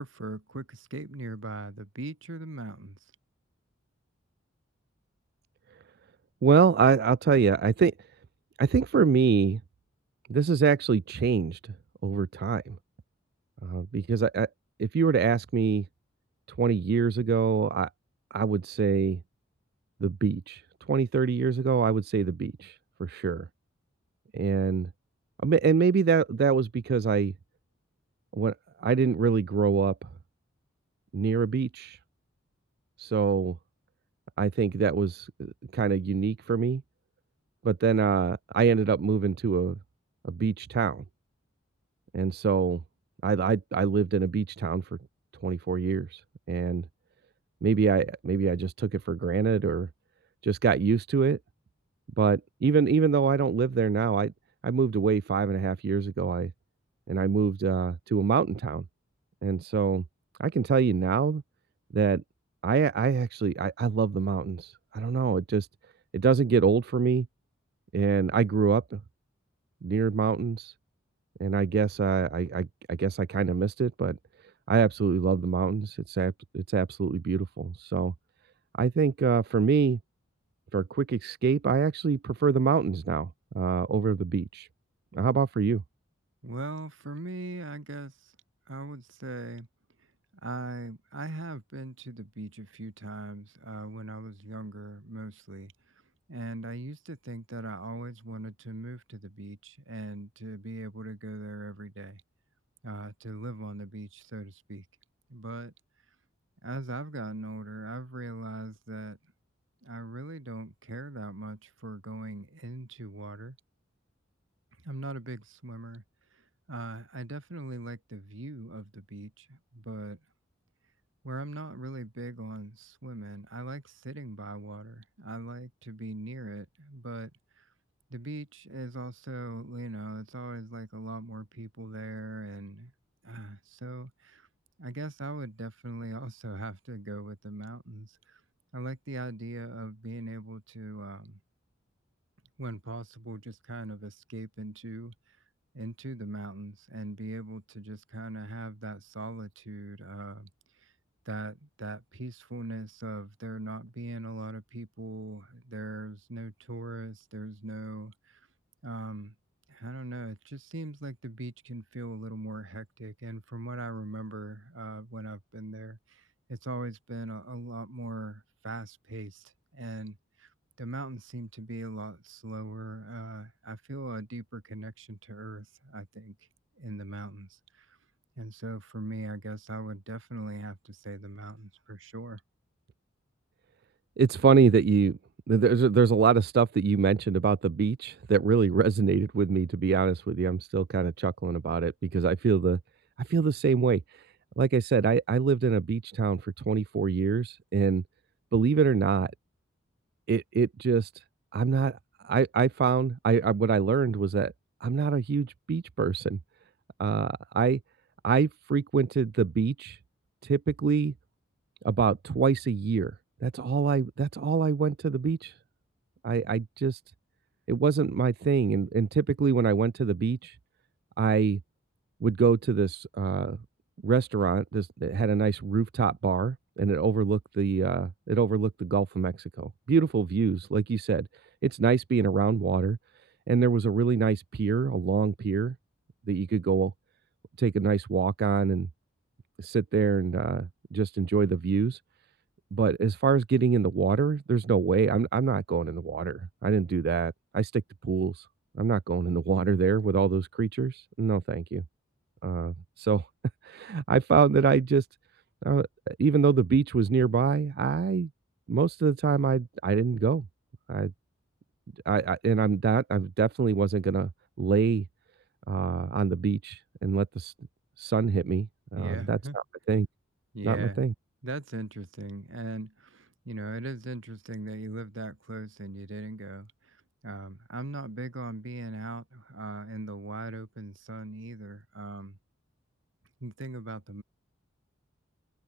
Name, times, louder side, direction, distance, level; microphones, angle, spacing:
voice 1, 0.0-3.0 86.4-88.3 88.7-89.7 90.4-95.7 96.3-102.2 102.8-104.8 105.3-105.7 106.6-109.2 109.8-113.6 114.8-116.0 116.7-120.2 121.2-127.3 127.6-127.7 128.1-132.9 133.2-134.5 134.8-138.4 138.7-141.4 142.6-145.1 145.7-150.5 151.3-158.4 158.8-159.3 159.7-170.5 170.8-176.4 176.8-178.0 178.4-182.4 268.9-269.6 270.5-271.1 271.4-277.0 277.2-282.4 283.4-284.2, right 2 dB, 80° right, 1.9 m, -40 dB
voice 2, 6.4-7.9 8.6-9.6 10.3-11.6 12.0-12.8 13.6-14.5 14.8-15.8 16.6-17.9 18.3-19.2 20.0-20.6 20.9-23.5 24.3-24.9 25.4-27.3 28.3-28.5 28.8-30.1 31.1-32.0 33.0-33.6 34.4-36.8 37.6-39.8 40.2-41.0 42.1-42.8 43.2-44.8 45.4-46.2 46.5-46.8 47.6-49.9 50.4-51.4 52.2-54.3 54.6-56.5 57.1-58.8 59.4-60.0 60.4-61.4 61.9-62.2 62.6-65.7 66.1-67.3 67.9-69.0 69.8-70.7 71.4-74.2 74.7-78.1 78.8-80.0 80.7-83.3 83.5-84.7 85.1-85.8 184.2-185.2 185.5-192.8 193.2-194.3 194.6-198.0 198.5-199.3 200.3-201.2 201.5-202.0 202.2-204.5 204.8-206.4 207.0-207.8 208.2-210.0 210.4-211.1 211.8-213.1 213.4-215.5 216.2-217.0 217.7-220.6 221.2-221.6 222.2-223.6 224.0-231.3 231.6-233.0 233.5-235.8 236.3-236.9 237.6-238.9 239.6-242.0 242.7-248.5 248.8-251.8 252.4-253.3 253.6-255.1 255.6-258.3 258.7-260.4 260.9-261.1 262.1-264.3 264.6-265.0 265.7-267.5 268.0-270.1 270.6-271.1, right 6 dB, 50° right, 0.3 m, -25 dB
head